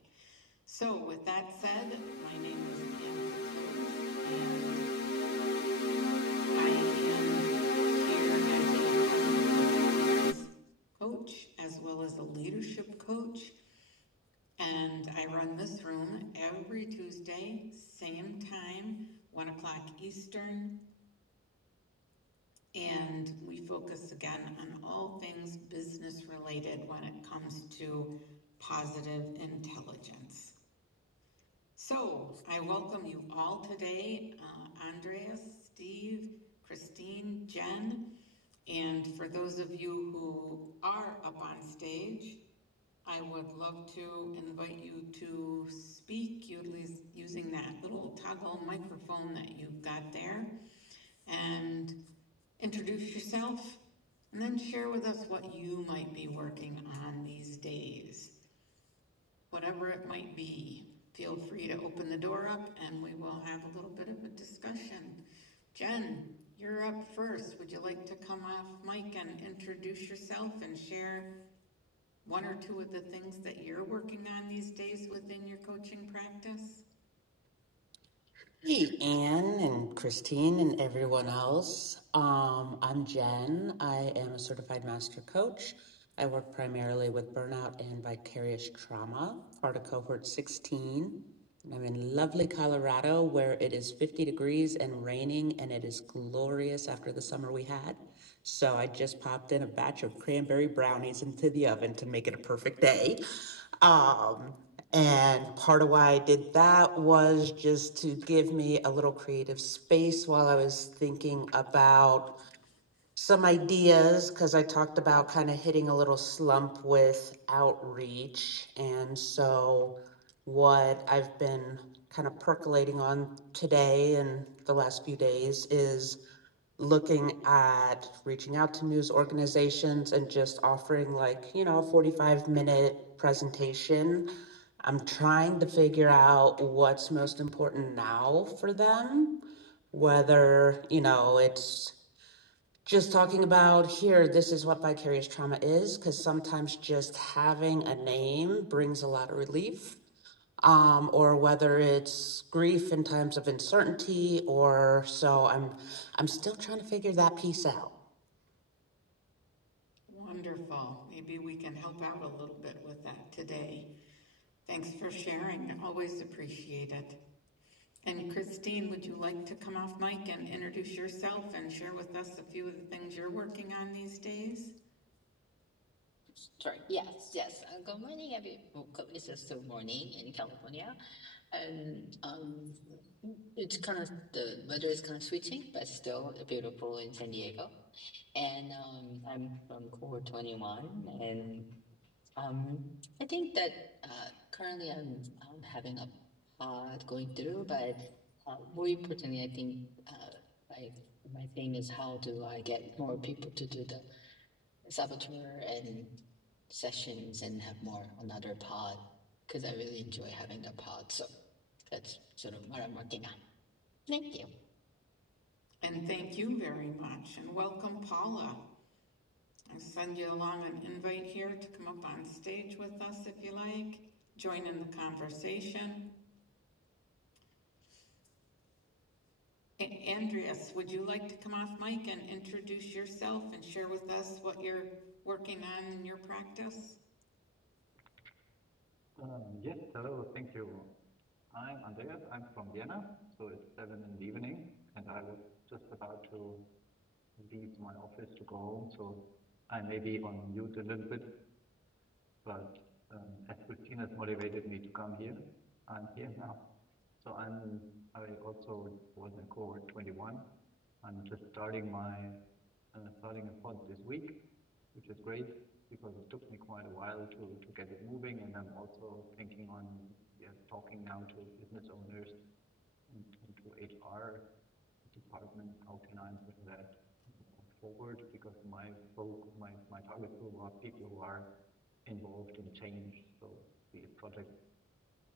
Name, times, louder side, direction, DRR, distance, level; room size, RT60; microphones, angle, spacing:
voice 1, 0.1-4.0 4.2-4.8 6.5-7.5 7.9-10.5 11.0-13.9 14.6-19.0 19.3-20.8 22.7-28.1 28.6-30.5 31.8-35.4 35.8-36.3 36.6-38.0 38.7-42.4 43.0-51.9 52.6-53.8 54.3-58.3 59.5-60.8 61.1-66.2 66.6-71.3 72.2-76.7 160.1-164.2 164.7-167.1 168.0-174.7 215.8-218.6 219.7-223.9 224.4-226.1 227.9-228.0 229.8-234.9 235.2-236.9, left 1 dB, 90° left, 5 dB, 5.1 m, -40 dB
sound 1, 1.6-10.3, left 2 dB, 55° left, 1.7 m, -31 dB
voice 2, 78.6-85.7 86.2-91.1 91.6-97.9 98.4-104.5 104.9-112.2 113.2-119.9 120.5-121.8 122.1-126.1 126.8-128.0 128.3-134.4 134.8-139.3 139.9-141.9 142.9-149.9 150.6-157.9, right 3 dB, 55° right, 12 dB, 1.4 m, -27 dB
voice 3, 176.4-191.6 192.4-192.8 193.2-193.7 194.0-196.1 196.6-198.1 198.5-199.8 200.1-200.4 200.7-200.9 201.2-204.5 204.8-206.1 206.7-209.0 209.5-211.3 211.9-213.4 214.1-214.5, left 2 dB, 30° left, 2 dB, 4.5 m, -41 dB
voice 4, 239.2-240.9 241.5-243.1 243.4-244.6 244.9-245.4 245.7-246.6 247.4-249.2 249.7-251.2 252.4-252.7 253.1-255.4 255.9-256.6 257.2-257.8 258.1-260.4 261.0-262.4 262.9-264.2 265.1-265.5 266.0-272.3 273.1-273.2 273.6-274.4 275.3-276.9 277.6-278.2 278.4-281.5 282.1-283.6 283.9-284.5, right 1 dB, 20° right, 6 dB, 5.4 m, -47 dB
23.0 x 22.5 x 6.7 m, 0.68 s
head